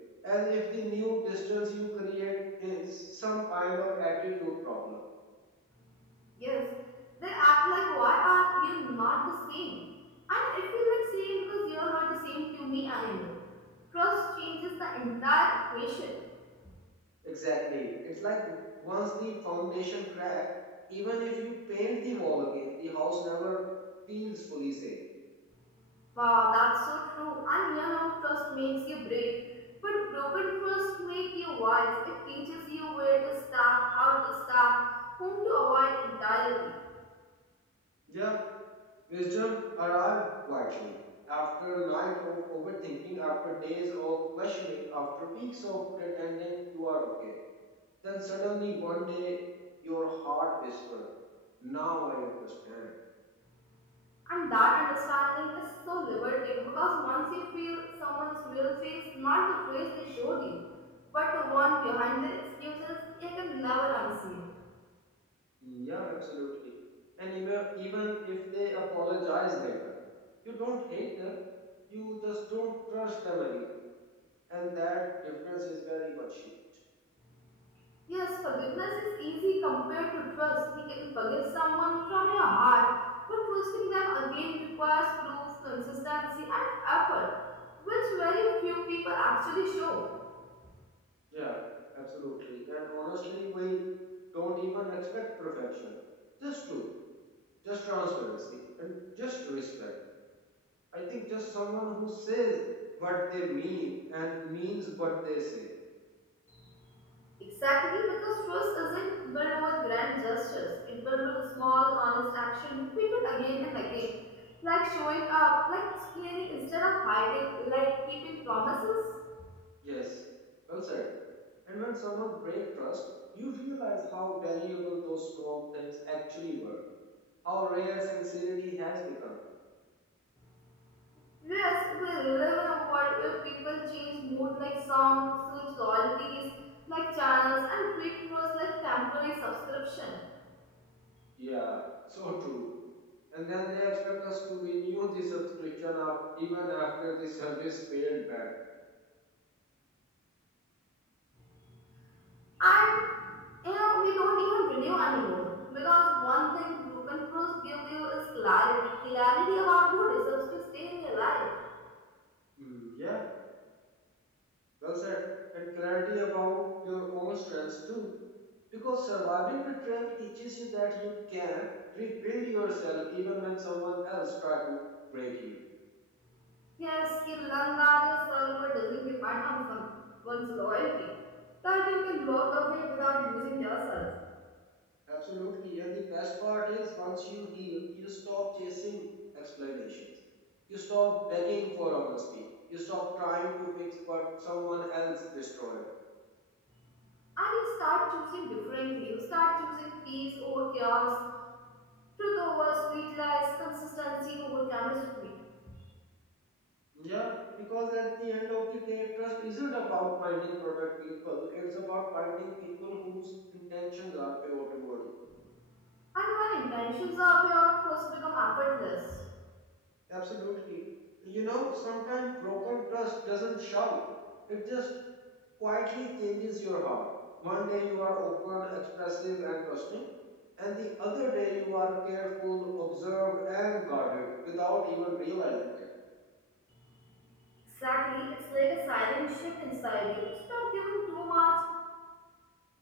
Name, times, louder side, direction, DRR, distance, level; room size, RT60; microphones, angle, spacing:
voice 1, 0.2-5.0 17.2-20.4 20.9-23.6 24.1-25.0 38.1-38.3 39.1-40.9 41.3-47.3 48.0-49.4 49.8-51.0 51.6-52.9 65.6-66.7 67.2-69.9 70.4-71.3 71.9-73.6 74.5-76.4 91.3-91.6 91.9-93.8 94.3-95.9 96.4-96.8 97.6-99.9 100.9-102.6 103.0-105.7 119.8-120.2 120.7-121.0 121.7-123.0 123.3-126.8 127.4-129.3 141.4-141.8 142.1-142.6 143.3-148.5 162.6-163.2 164.8-165.2 165.5-168.1 168.7-171.6 171.9-174.8 175.1-175.6 185.1-189.0 189.3-190.0 190.7-192.4 192.7-195.8 206.9-207.3 207.7-215.0 220.1-220.8 221.2-224.0 224.5-224.9 225.6-227.0 227.4-230.0 230.6-235.8, right 1 dB, 65° right, -7 dB, 1.0 m, -34 dB
voice 2, 7.2-9.8 10.3-13.4 13.9-16.1 26.2-29.4 29.8-34.9 35.2-36.7 54.3-60.6 61.1-64.4 78.1-83.0 83.3-87.3 87.8-90.0 107.4-114.1 114.6-119.0 131.4-136.4 136.9-140.2 152.6-153.1 153.6-161.5 176.8-179.8 180.2-181.1 181.6-184.1 197.4-201.2 202.2-205.3 216.1-219.0 237.8-241.6, equal, 10° left, -8 dB, 0.6 m, -30 dB
4.7 x 2.0 x 4.1 m, 1.5 s
head